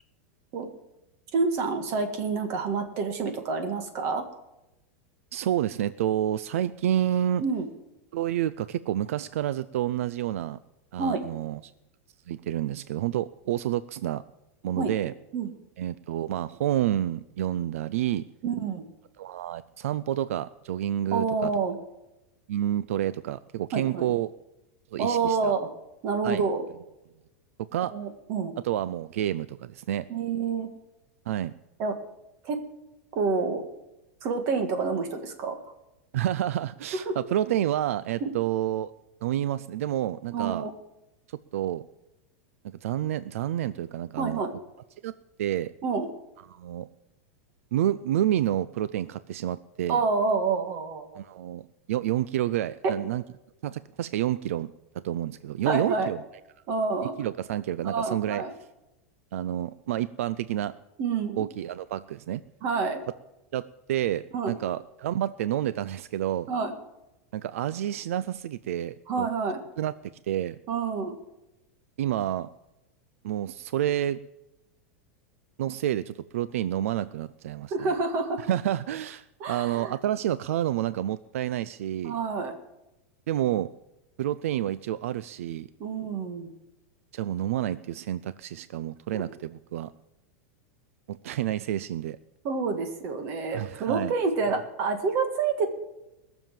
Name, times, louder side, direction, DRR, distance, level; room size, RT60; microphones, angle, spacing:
voice 1, 1.3-4.3 7.4-7.7 11.0-11.3 14.8-14.9 15.3-15.5 18.4-18.8 21.1-21.8 23.7-24.1 25.0-25.7 26.0-26.6 27.9-28.5 30.1-30.7 31.8-32.0 32.4-32.6 33.2-33.6 34.2-35.6 36.9-37.2 38.2-38.3 40.3-40.7 44.2-44.5 45.8-46.1 49.9-51.2 52.8-52.9 55.7-56.1 56.7-57.1 57.8-58.5 61.0-61.4 62.6-63.0 64.3-64.5 66.5-66.7 69.1-69.6 70.7-71.2 77.7-78.4 79.4-80.0 82.0-82.6 85.8-86.5 92.4-95.7, right 4 dB, 35° right, 7 dB, 1.8 m, -28 dB
voice 2, 5.3-7.4 8.1-10.6 10.9-11.7 12.3-14.2 14.6-15.1 15.8-18.2 19.2-21.5 22.5-24.3 24.9-25.5 26.2-26.4 27.7-27.9 28.6-30.1 31.3-31.5 36.1-38.9 39.2-40.7 41.5-41.8 42.6-44.4 45.0-45.1 45.4-45.7 46.5-46.9 47.7-50.0 51.2-53.2 53.6-56.2 57.2-58.4 59.3-60.8 61.4-62.4 63.5-66.5 67.3-69.3 69.8-69.9 70.3-70.6 72.0-72.5 73.2-74.2 75.6-77.9 78.4-82.2 83.3-83.7 84.2-85.7 87.1-89.9 91.1-92.2 93.5-94.1, right 12 dB, 75° right, 16 dB, 0.5 m, -29 dB
19.5 x 7.2 x 7.5 m, 0.95 s
supercardioid pair, 175°, 8 cm